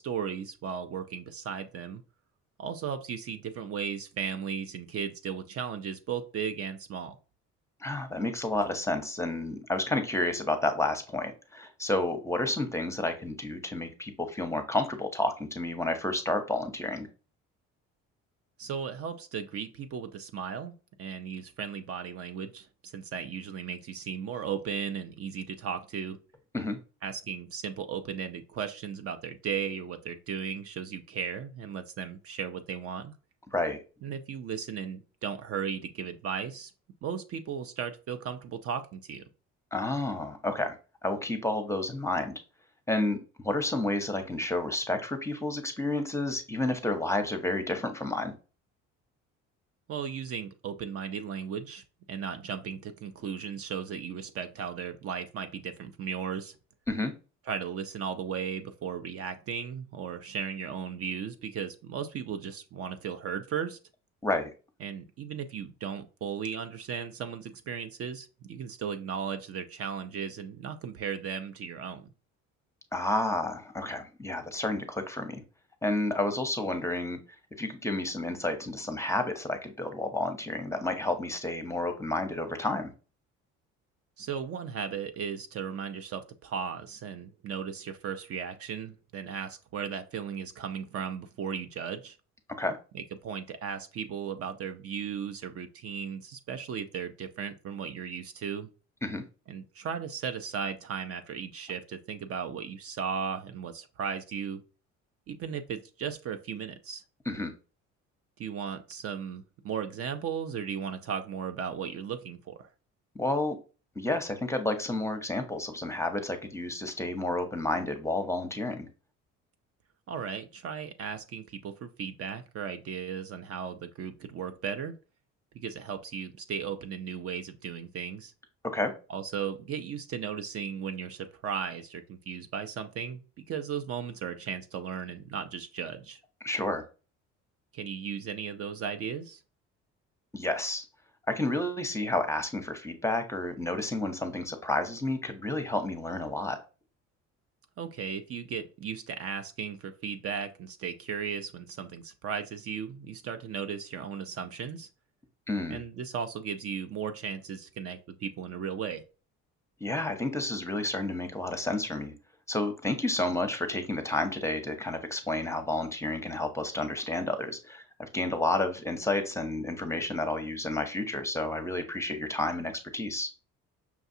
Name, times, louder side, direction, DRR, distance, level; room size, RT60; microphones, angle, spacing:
voice 1, 0.0-2.0 2.6-7.2 18.6-26.2 27.0-33.1 34.0-36.7 37.0-39.2 49.9-56.6 57.5-63.8 64.8-72.1 84.2-92.2 92.9-98.7 99.5-104.6 105.3-107.0 108.4-112.7 120.1-124.9 125.5-128.3 129.1-136.2 137.7-139.4 147.8-154.9 155.7-159.0, right 7 dB, 50° right, 8 dB, 0.5 m, -36 dB
voice 2, 7.8-17.1 26.5-26.8 33.5-33.8 39.7-40.8 41.0-42.3 42.9-48.3 56.9-57.1 64.2-64.5 72.9-75.4 75.8-77.2 77.6-82.9 92.6-92.8 99.0-99.2 107.3-107.5 113.1-113.6 114.0-118.9 128.6-128.9 136.4-136.8 140.3-140.8 141.3-146.6 155.5-155.8 159.8-162.1 162.5-173.3, left 2 dB, 10° left, 7 dB, 0.6 m, -30 dB
5.8 x 2.3 x 2.6 m, 0.34 s
cardioid pair, 95°, 29 cm